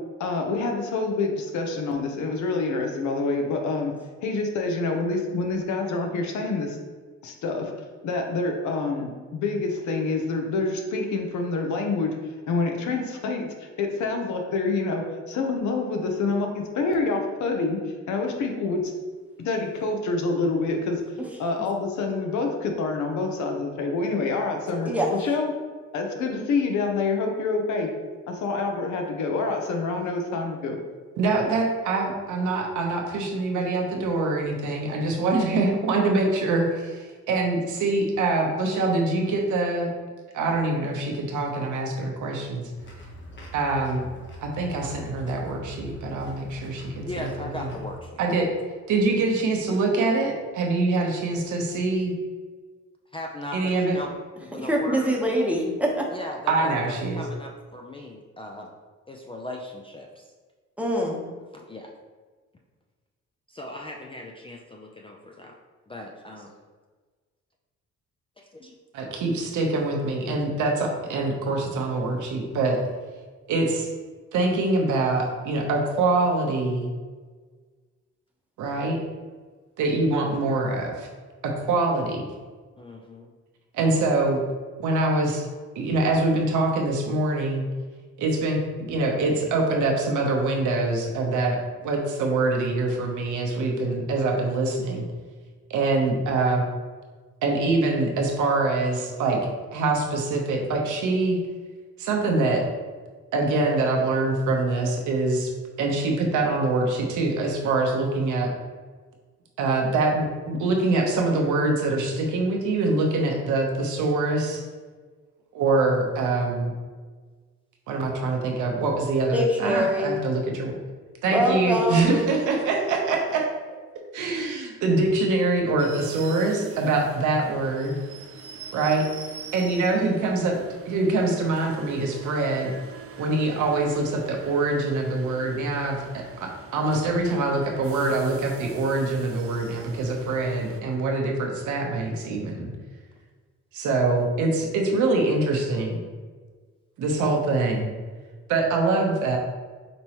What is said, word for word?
uh, we had this whole big discussion on this. It was really interesting, by the way. But um, he just says, you know, when these when these guys are up here saying this stuff, that their um, biggest thing is they're they're speaking from their language, and when it translates, it sounds like they're, you know, so in love with us, and I'm like, it's very off-putting, and I wish people would study cultures a little bit, because uh, all of a sudden we both could learn on both sides of the table. Anyway, all right, Summer. Yeah. Michelle, it's good to see you down there. Hope you're okay. I saw Albert had to go. All right, Summer, I know it's time to go. No, that I, I'm not. I'm not pushing anybody out the door or anything. I just wanted to, wanted to make sure. And see, uh, Michelle, did you get the? I don't even know if she could talk, and I'm asking her questions. Um, I think I sent her that worksheet, but I'll make sure she gets it. Yeah, I got the worksheet. I did. Did you get a chance to look at it? Have you had a chance to see Have not any of it? No, You're a busy lady. Yeah, I know she is. Coming up for me uh, is relationships. Mm. Yeah. So I haven't had a chance to look it over though, but um, it keeps sticking with me, and that's a, and of course it's on the worksheet, but it's thinking about, you know, a quality, right, that you want more of, a quality. Mm-hmm. And so when I was, you know, as we've been talking this morning, it's been, you know, it's opened up some other windows of that, what's the word of the year for me as we've been, as I've been listening. And, um, and even as far as like how specific, like she, something that, again, that I've learned from this is, and she put that on the worksheet too, as far as looking at uh, that, looking at some of the words that are sticking with you and looking at the thesaurus or, um, what am I trying to think of? What was the other? Dictionary. I have to look at your, thank you. The dictionary or thesaurus about that word, right? And you know who comes up, who comes to mind for me is Fred, when he always looks up the origin of the word. Now, I've, almost every time I look up a word, I look up the origin of the word now because of Fred, and what a difference that makes even. So it's it's really interesting, this whole thing. But I love that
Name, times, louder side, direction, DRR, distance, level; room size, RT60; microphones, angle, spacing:
voice 1, 0.2-3.9 4.2-6.8 7.2-7.7 8.0-12.2 12.5-17.8 18.1-18.9 19.4-21.0 21.4-25.5 25.9-27.9 28.3-30.8, left 3 dB, 75° left, 3 dB, 0.7 m, -27 dB
voice 2, 31.2-39.9 40.3-42.7 43.5-44.1 44.4-47.7 48.2-48.5 48.9-52.1 53.5-54.0 56.5-57.2 68.9-72.8 73.5-73.9 74.3-76.9 78.6-79.0 79.8-81.1 81.4-82.2 83.7-84.4 84.8-85.5 85.8-87.7 88.2-91.6 91.8-95.0 95.7-96.7 97.4-99.4 99.7-101.4 102.0-102.6 103.3-105.5 105.8-108.5 109.6-114.6 115.5-116.7 117.9-120.7 121.2-123.5 124.1-128.0 128.7-129.0 129.5-132.7 133.2-142.7 143.7-146.0 147.0-147.9 148.5-149.4, right 2 dB, 80° right, 1 dB, 0.9 m, -24 dB
sound 1, 42.8-48.0, equal, 40° left, 1.0 m, -42 dB
voice 3, 47.0-48.2 53.1-54.1 54.4-55.1 56.1-58.7 59.1-60.3 61.5-61.9 63.5-65.6 65.9-66.5 68.4-68.8 82.8-83.3 148.7-148.8, left 1 dB, 20° left, 0 dB, 0.4 m, -38 dB
voice 4, 54.5-56.1 60.8-61.2 119.3-120.1 121.3-122.1, equal, 5° right, -2 dB, 0.9 m, -24 dB
sound 2, 125.8-140.8, right 6 dB, 50° right, 0.5 m, -44 dB
5.2 x 3.0 x 2.9 m, 1.4 s
cardioid pair, 90°, 30 cm